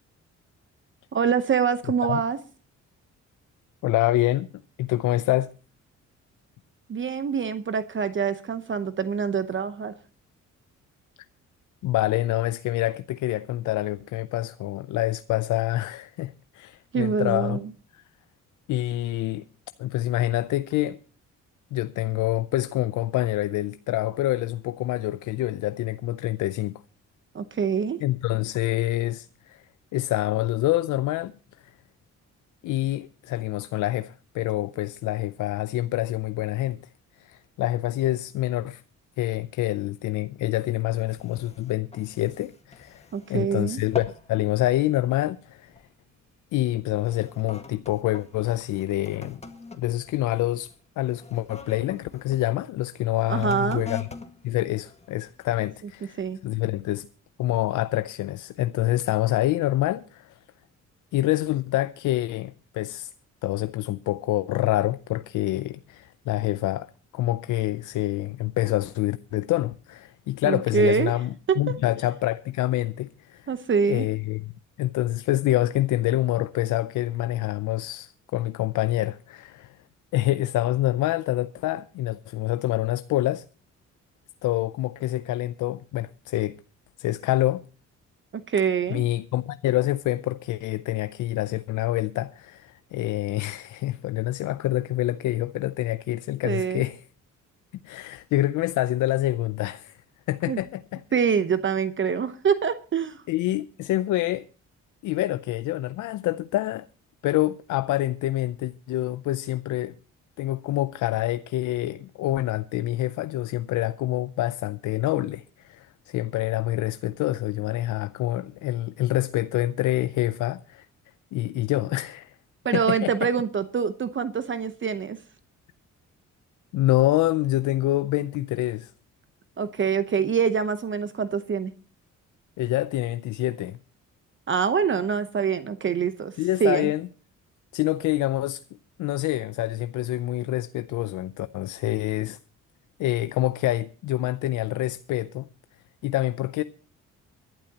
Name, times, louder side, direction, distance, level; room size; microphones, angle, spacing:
voice 1, 1.1-2.4 6.9-9.9 16.9-17.6 27.3-28.0 43.1-43.8 53.3-53.8 56.2-56.4 70.4-71.1 73.5-74.1 88.5-89.1 96.4-96.8 100.5-100.6 101.1-103.2 122.6-125.2 129.6-131.7 134.5-136.3 136.6-136.9, right 6 dB, 40° right, 0.9 m, -25 dB
voice 2, 3.8-4.5 4.8-5.5 11.8-17.6 17.9-18.0 18.7-19.5 19.8-21.0 21.7-26.8 28.0-29.6 29.9-31.3 31.6-31.7 32.6-36.8 37.2-38.8 39.2-45.7 46.5-49.4 49.7-50.7 51.0-54.1 54.4-57.1 57.4-60.4 61.1-63.1 63.4-73.5 73.9-74.5 74.8-79.8 80.1-83.4 84.4-86.6 87.0-87.6 88.9-97.0 97.8-100.0 100.3-101.0 103.3-104.5 105.0-106.9 107.2-110.0 110.4-120.9 121.3-122.4 122.7-123.1 126.7-128.9 132.6-133.8 136.4-137.1 137.7-138.6 139.0-142.4 143.0-145.5 146.0-146.6, left 15 dB, 80° left, 0.6 m, -26 dB
sound 1, 40.9-43.5 43.8-44.3 44.7-45.0 45.7-45.9 46.7-52.5 53.3-55.6 56.2-56.3, left 4 dB, 20° left, 1.6 m, -43 dB
22.5 x 12.0 x 2.9 m
cardioid pair, 90°, 30 cm